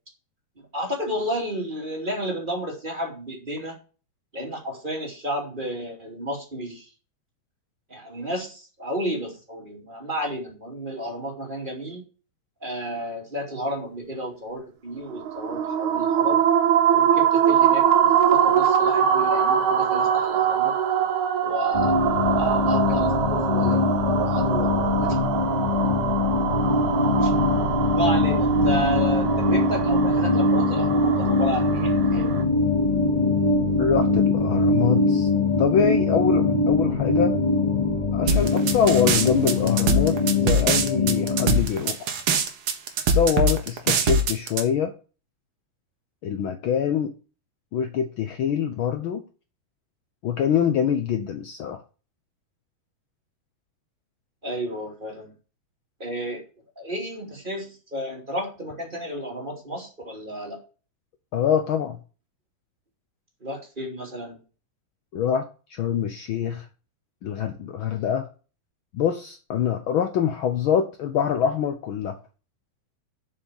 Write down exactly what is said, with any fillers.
اعتقد والله اللي احنا اللي بندمر السياحه بايدينا، لان حرفيا الشعب المصري مش يعني ناس، اقول ايه بس اقول ايه ما علينا. المهم الاهرامات مكان جميل. آه طلعت الهرم قبل كده وتصورت فيه واتصورت حوالين الهرم، وركبت خيل هناك فقط بس صلاح الدين الايوبي ودخل يفتح الاهرامات وقعدت على الصخور في الولايات ما علينا. انت تجربتك او رحلتك لما رحت الاهرامات كانت عباره عن ايه؟ رحت الأهرامات طبيعي. أول أول حاجة عشان أتصور جنب الأهرامات زي أي حد بيروح. صورت، استكشفت شوية المكان وركبت خيل برضو، وكان يوم جميل جدا الصراحة. ايوه فعلا. ايه إيه انت شايف، آه، انت رحت مكان تاني غير الاهرامات في مصر ولا لا؟ اه طبعا. رحت فين مثلا؟ رحت شرم الشيخ، الغر- الغردقة. بص أنا رحت محافظات البحر الأحمر كلها.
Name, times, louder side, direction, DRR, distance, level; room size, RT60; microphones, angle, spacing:
voice 1, 0.7-3.8 4.3-6.9 7.9-12.0 12.6-16.4 16.9-20.8 21.4-22.0 22.3-25.2 27.2-27.3 27.9-32.3 54.4-55.3 56.0-56.4 56.8-60.6 63.4-64.4, equal, 15° right, 0 dB, 2.8 m, -32 dB
sound 1, 15.1-32.4, right 9 dB, 75° right, 2.5 m, -23 dB
sound 2, 21.7-41.6, left 2 dB, 10° left, 3.7 m, -22 dB
voice 2, 33.8-35.3 35.6-37.4 38.1-42.1 43.1-44.9 46.2-47.1 47.7-49.2 50.2-51.8 61.3-62.0 65.1-66.7 67.2-68.3 68.9-72.2, left 8 dB, 80° left, 7 dB, 1.1 m, -24 dB
sound 3, 38.3-44.6, right 2 dB, 55° right, 1.9 m, -22 dB
7.5 x 6.7 x 6.9 m, 0.36 s
omnidirectional pair, 3.4 m